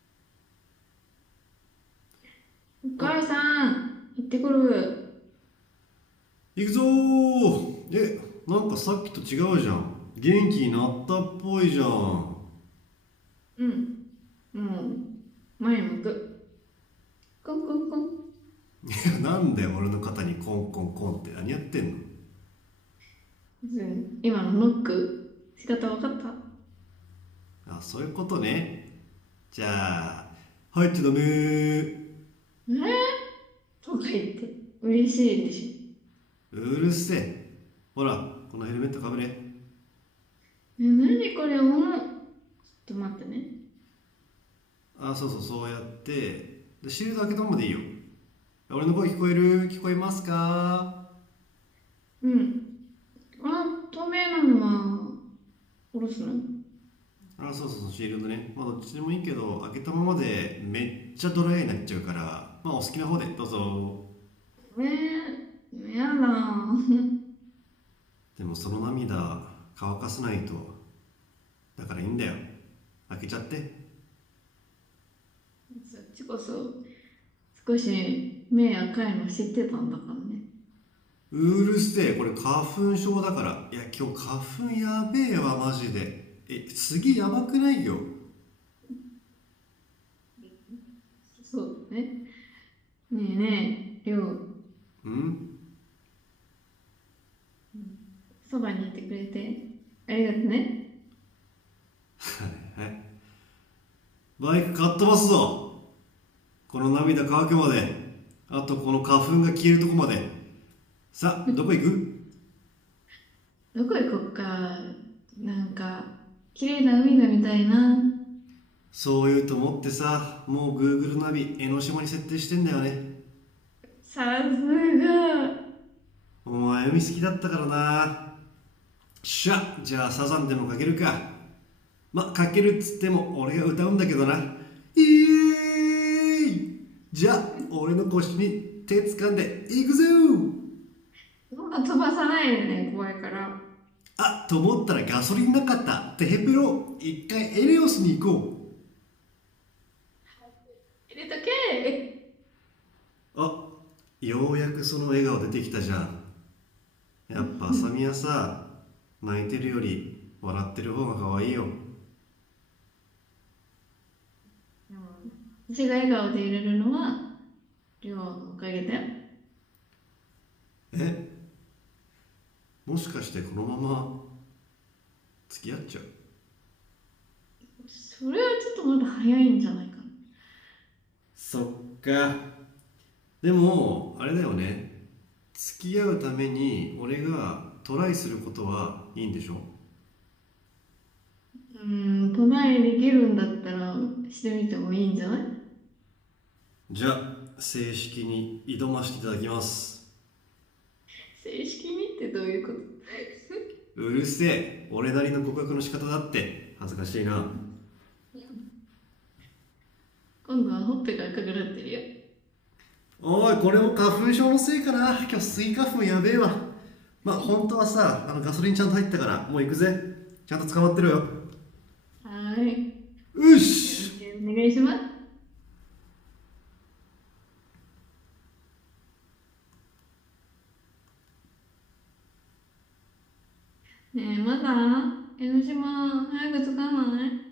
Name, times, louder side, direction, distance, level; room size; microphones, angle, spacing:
voice 1, 2.8-3.8 4.2-4.9 13.6-13.8 14.5-15.0 15.6-16.2 17.4-18.1 23.6-25.0 25.6-26.3 32.7-33.2 33.8-34.5 34.8-35.7 40.8-42.0 42.9-43.4 52.2-52.5 53.4-55.2 55.9-56.4 64.7-65.4 65.7-67.1 75.7-76.0 76.3-76.7 77.7-78.2 78.5-80.4 90.7-90.8 91.5-92.4 93.1-93.7 94.0-94.4 97.7-98.0 98.5-99.6 100.1-100.6 111.5-111.6 113.7-114.9 115.4-116.0 116.6-118.0 124.1-125.5 141.5-143.5 151.1-152.0 157.4-157.9 164.9-165.3 165.7-167.2 168.0-169.0 177.9-179.9 191.7-195.4 201.1-202.8 203.1-203.6 207.3-207.4 208.3-208.6 210.5-212.0 217.3-217.5 222.2-222.8 224.2-225.0 234.1-235.1 235.4-237.3, equal, 10° right, 0.7 m, -25 dB
voice 2, 6.6-12.4 18.8-22.0 27.7-28.7 29.5-30.3 30.7-31.9 36.5-37.3 38.0-38.3 38.5-39.4 45.0-46.5 46.8-47.9 48.7-50.9 57.4-64.0 68.4-70.7 71.8-72.4 73.1-73.7 81.3-86.1 86.5-88.1 95.0-95.4 102.2-102.9 104.4-105.6 106.7-107.9 108.5-110.3 111.2-112.0 118.9-123.0 126.5-128.2 129.2-131.2 132.1-134.5 135.0-136.7 137.1-140.5 144.2-148.5 153.3-153.6 154.2-156.1 157.3-158.6 159.2-160.0 160.4-161.8 170.9-171.2 172.9-174.1 175.6-176.1 181.4-181.7 182.0-182.4 183.4-184.8 185.6-189.7 196.9-197.3 197.6-200.0 204.0-206.5 206.8-207.5 213.2-216.6 217.2-220.1 220.5-221.4 223.3-224.1, left 3 dB, 85° left, 0.5 m, -25 dB
7.1 x 2.8 x 5.1 m
head